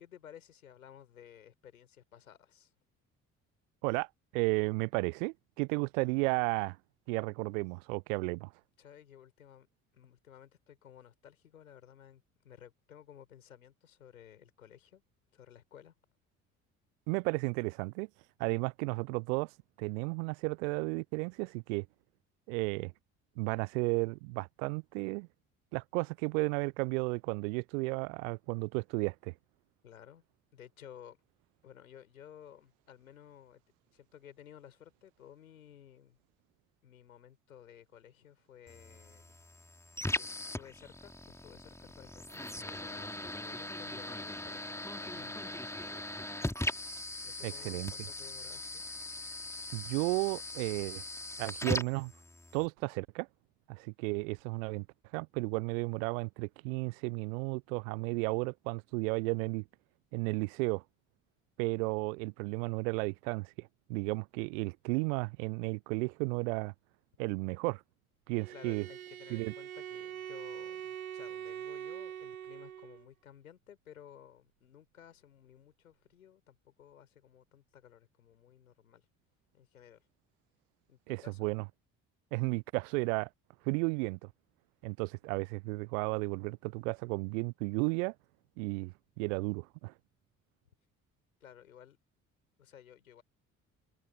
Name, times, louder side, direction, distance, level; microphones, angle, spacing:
voice 1, 0.0-2.7 8.8-9.7 9.9-15.0 15.3-15.9 29.8-30.2 30.5-31.2 31.6-33.6 33.9-36.2 36.8-39.5 40.2-45.7 47.2-49.2 68.5-79.1 79.5-80.1 80.9-81.5 91.4-92.0 92.6-93.2, left 9 dB, 80° left, 6.1 m, -55 dB
voice 2, 3.8-6.8 7.1-8.5 17.1-18.1 18.4-19.5 19.8-21.9 22.5-22.9 23.4-25.3 25.7-29.3 47.4-47.9 49.7-51.0 51.4-52.1 52.5-53.3 53.7-54.9 55.1-59.6 60.1-60.8 61.6-66.7 67.2-67.8 68.3-68.9 69.3-69.5 81.1-81.6 82.3-83.3 83.6-84.2 84.8-88.1 88.6-89.9, right 30 dB, 65° right, 0.6 m, -33 dB
sound 1, 38.7-52.7, left 1 dB, 5° left, 2.8 m, -40 dB
Bowed string instrument, 68.3-73.1, right 10 dB, 85° right, 1.4 m, -43 dB
figure-of-eight pair, 50°, 41 cm